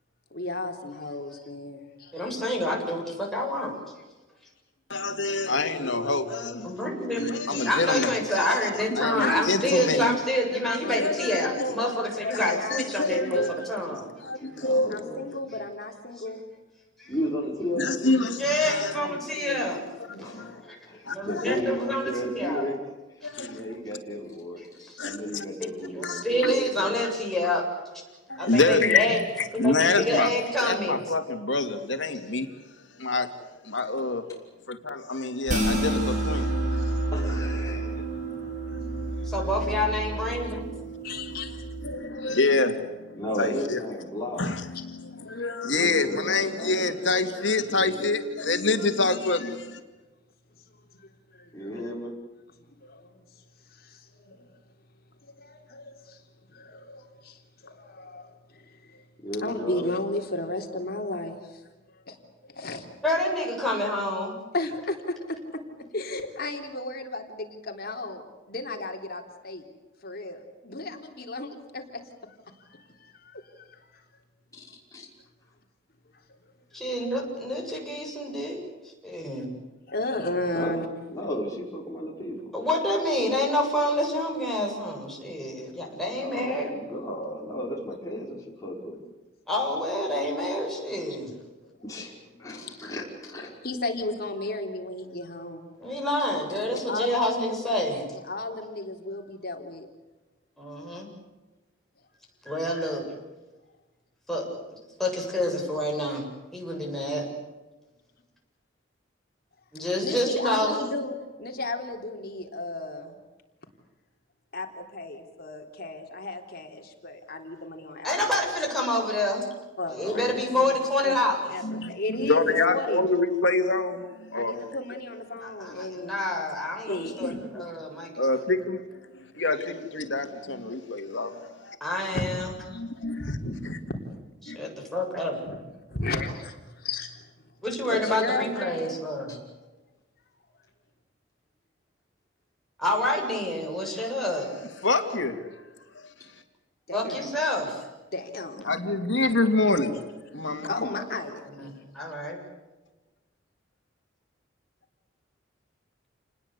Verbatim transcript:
We all some hoes then. And I'm single. I can do what the fuck I want. I ain't no hoe. I'm a gentleman. I know you ain't so I heard that tongue. I'm still, so I'm still, you know, you made the tea out. Motherfucker said you got to switch on that motherfucker tongue. I'm single, but I'm not single. You was on the T L? Yeah, you was on the T L. Jester was on the T L. Yeah, he got that award. Still is on that T L. I think that, they man, that's, my, that's my fucking brother. That ain't me. My, my, uh, fraternity, I mean, yeah, identical twin. So both of y'all named Brandon? Yeah. No, type shit. Yeah, my name, yeah, type shit, type shit. That ninja talk for me. You hear me? I'm gonna be lonely for the rest of my life. Girl, that nigga coming home. I ain't even worried about the nigga coming home. Then I gotta get out the state, for real. But I'm gonna be lonely for the rest of my life. Shit, no, no chick gave some dick. Shit. Uh-uh. No, she fucking with the people. What that mean? Ain't no fun unless you don't have some shit. Yeah, they ain't married. No, no, that's my cousin she fucked with. Oh, well, they ain't married shit. He said he was gonna marry me when he get home. He lying, girl. That's what jailhouse niggas say. All them niggas will be dealt with. Mm-hmm. Well, look. Fuck, fuck his cousin for right now. He would be mad. Just, Niche, just you know. Niche, I really do need uh Apple Pay for cash. I have cash, but I need the money on Apple. Ain't nobody finna come over there. Fuck. It better be more than twenty dollars. It is. So y'all want the replays on? I need to put money on the phone. Nah, I don't even start uh Mike. Uh, pick them. You gotta pick the three dots and turn the replays off. I am. Shut the fuck up. What you worried about the replays for? All right then. Well, shut up. Fuck you. Damn. Fuck yourself. Damn. I just did this morning. My oh my. All right.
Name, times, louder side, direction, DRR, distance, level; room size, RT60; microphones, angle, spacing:
voice 1, 0.3-2.5 9.2-9.5 9.8-10.1 10.8-11.0 11.3-11.9 12.2-12.8 13.1-13.6 14.9-16.5 18.7-19.7 20.1-20.3 41.0-41.6 44.7-45.4 51.0-51.8 52.8-53.1 53.7-54.5 55.2-56.2 56.5-59.0 59.4-61.6 61.9-62.2 62.4-62.9 64.5-68.2 68.5-69.6 70.0-72.0 72.7-74.0 77.6-77.8 79.9-80.9 92.7-92.8 93.6-95.7 96.7-97.6 98.1-99.9 109.7-113.2 114.5-118.1 119.8-120.2 120.6-120.8 121.0-121.1 121.5-123.1 124.3-126.2 126.9-127.7 128.0-128.1 132.1-134.3 135.5-135.6 135.9-137.3 137.9-139.1 146.9-147.3 148.1-148.7 149.1-149.4 150.7-151.8, left 2 dB, 55° left, 4 dB, 3.7 m, -34 dB
voice 2, 2.1-3.7 6.6-14.1 17.0-17.1 18.4-19.8 20.7-20.8 21.1-22.6 24.8-25.0 25.6-27.6 28.4-29.2 29.5-31.0 39.2-40.7 63.0-64.4 76.7-79.6 82.5-86.7 89.5-91.3 95.8-98.0 100.6-101.1 102.4-103.0 104.3-104.5 105.0-106.3 106.5-107.3 109.7-110.7 118.0-119.5 119.9-121.5 125.4-127.3 127.6-128.4 131.8-132.5 134.4-135.3 137.6-139.3 142.8-144.5 146.9-147.9 151.5-152.4, left 1 dB, ahead, -2 dB, 7.9 m, -28 dB
voice 3, 4.9-6.8 7.1-10.2 11.0-11.9 12.3-13.7 14.2-15.0 17.8-19.0 19.3-19.6 20.3-20.6 21.0-21.6 23.2-23.6 25.0-25.4 26.0-26.5 28.3-30.3 30.6-32.5 33.0-33.3 33.6-34.2 34.7-36.8 41.8-43.8 44.4-49.8 121.6-124.6 128.2-128.8 129.3-131.8 132.7-133.3 133.7-133.8 134.5-134.6 144.8-145.4 145.9-146.1 148.6-150.0 150.3-150.7, left 3 dB, 80° left, 7 dB, 2.6 m, -26 dB
voice 4, 14.3-15.2 17.1-18.1 20.2-22.9 23.4-24.6 25.0-27.0 37.1-38.0 43.1-44.5 45.7-46.9 51.5-52.1 59.2-59.9 74.5-75.1 80.5-80.8 81.1-82.4 86.2-89.0 91.8-93.5 120.0-120.4, equal, 20° left, -3 dB, 5.7 m, -34 dB
sound 1, 35.5-41.9, right 1 dB, 45° right, 7.1 m, -29 dB
29.0 x 20.5 x 8.3 m, 1.1 s
head